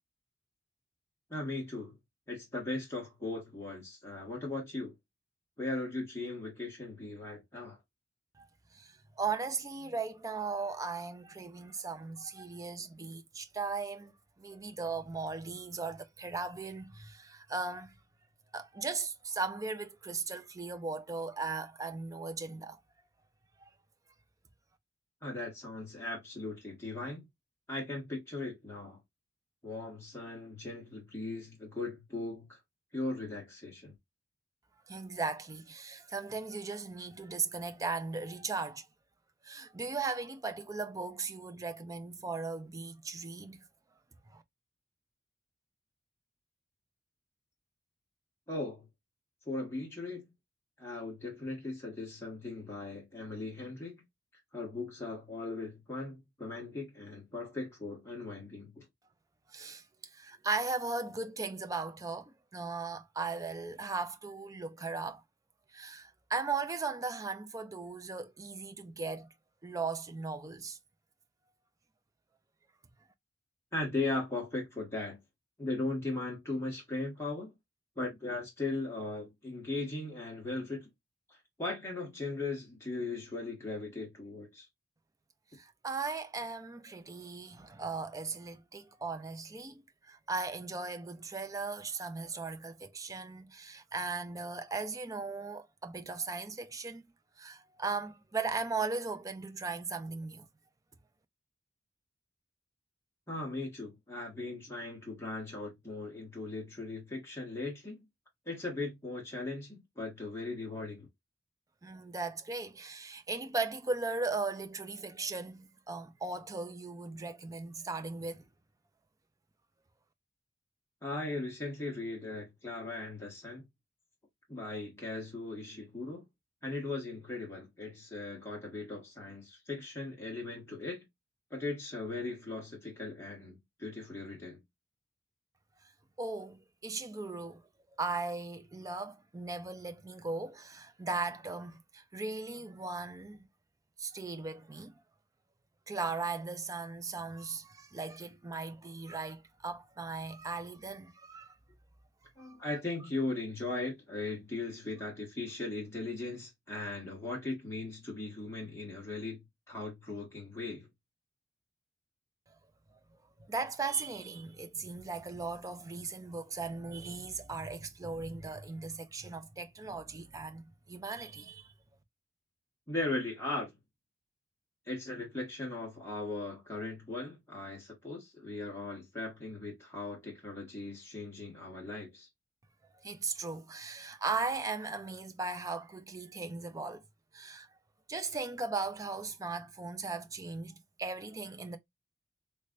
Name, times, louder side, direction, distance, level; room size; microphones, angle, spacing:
voice 1, 1.3-2.0 2.3-4.9 5.6-7.8 25.2-27.3 27.7-29.0 29.6-32.6 32.9-33.9 48.5-48.9 49.4-50.3 50.8-54.0 54.5-58.9 73.7-75.2 75.6-77.5 77.9-80.9 81.3-84.7 103.3-108.1 108.4-111.1 121.0-123.7 124.5-126.2 126.6-131.0 131.5-134.6 152.4-160.9 172.9-173.7 174.9-182.3, left 2 dB, 15° left, 1.6 m, -38 dB
voice 2, 8.7-14.1 14.4-18.0 18.5-22.8 23.6-23.7 34.9-38.9 39.4-43.6 44.3-44.4 59.5-59.8 60.1-65.2 65.7-69.3 69.6-70.8 85.6-97.0 97.4-100.5 111.8-118.5 136.2-137.6 137.9-143.4 144.0-145.0 145.9-151.6 152.4-152.6 163.4-171.7 182.9-187.0 187.3-187.7 188.1-191.8, right 4 dB, 20° right, 0.4 m, -37 dB
3.3 x 3.3 x 2.5 m
head